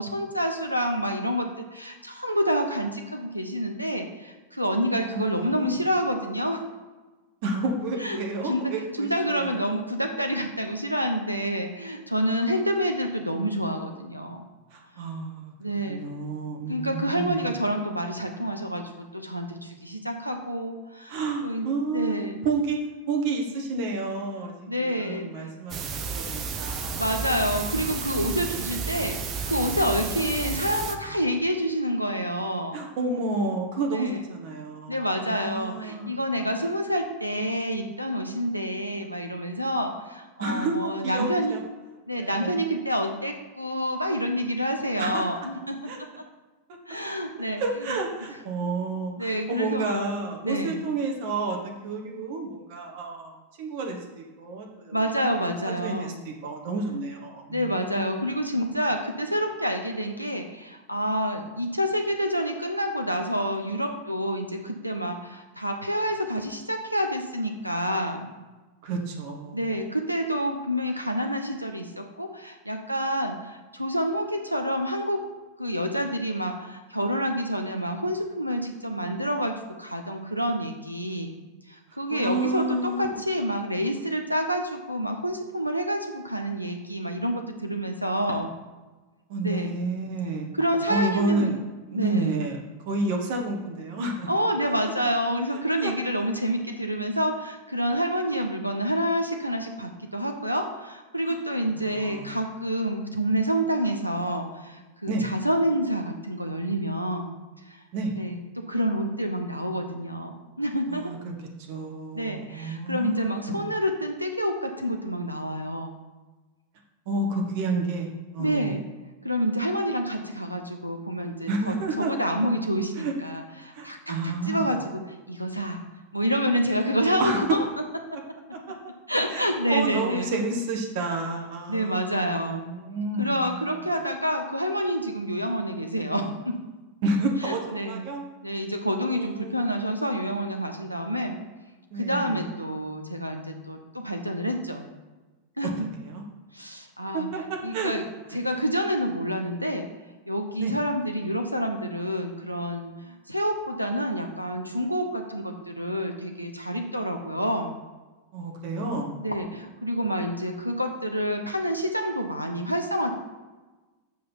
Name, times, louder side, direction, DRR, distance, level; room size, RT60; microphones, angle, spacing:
voice 1, 0.0-6.6 8.0-8.2 8.5-8.7 9.0-14.5 15.6-16.0 16.7-21.7 21.9-22.5 24.7-25.5 26.9-32.8 33.9-34.2 34.9-41.6 42.1-45.8 46.9-47.6 49.2-50.0 50.4-50.8 54.9-56.2 57.5-68.3 69.5-75.2 75.6-81.4 81.7-88.5 89.4-89.8 90.5-91.6 91.9-92.4 94.3-107.3 107.7-107.8 108.1-111.1 112.1-115.9 118.4-118.8 119.2-125.0 125.3-125.8 126.1-127.7 129.1-130.4 131.7-132.8 133.2-136.6 137.4-138.0 138.4-141.4 141.9-144.9 145.6-145.9 146.5-147.3 147.6-148.0 148.3-149.9 150.3-157.8 159.2-163.1, equal, 90° right, 4 dB, 0.6 m, -28 dB
voice 2, 4.9-5.8 7.4-9.6 12.2-12.8 14.7-15.5 15.9-17.4 21.1-22.8 23.1-27.1 32.7-36.5 40.4-41.6 42.1-42.6 45.0-45.5 45.9-46.0 47.6-53.3 53.6-55.0 55.4-55.6 55.8-58.1 58.7-58.8 68.8-69.6 82.1-83.1 89.3-90.5 90.9-91.6 91.9-94.3 95.8-95.9 101.3-101.4 101.7-102.4 105.1-105.3 107.9-108.1 110.9-111.3 111.7-113.7 117.1-118.8 121.5-122.1 123.0-123.1 123.7-124.7 127.2-127.6 128.7-128.8 129.3-133.8 137.0-138.2 139.0-139.7 141.9-142.4 145.6-146.2 147.1-147.9 150.6-150.7 158.3-159.1, right 3 dB, 50° right, 2 dB, 1.2 m, -30 dB
sound 1, 25.7-30.9, right 5 dB, 30° right, 0.8 m, -32 dB
7.6 x 5.4 x 4.5 m, 1.2 s
figure-of-eight pair, 90°, 0 cm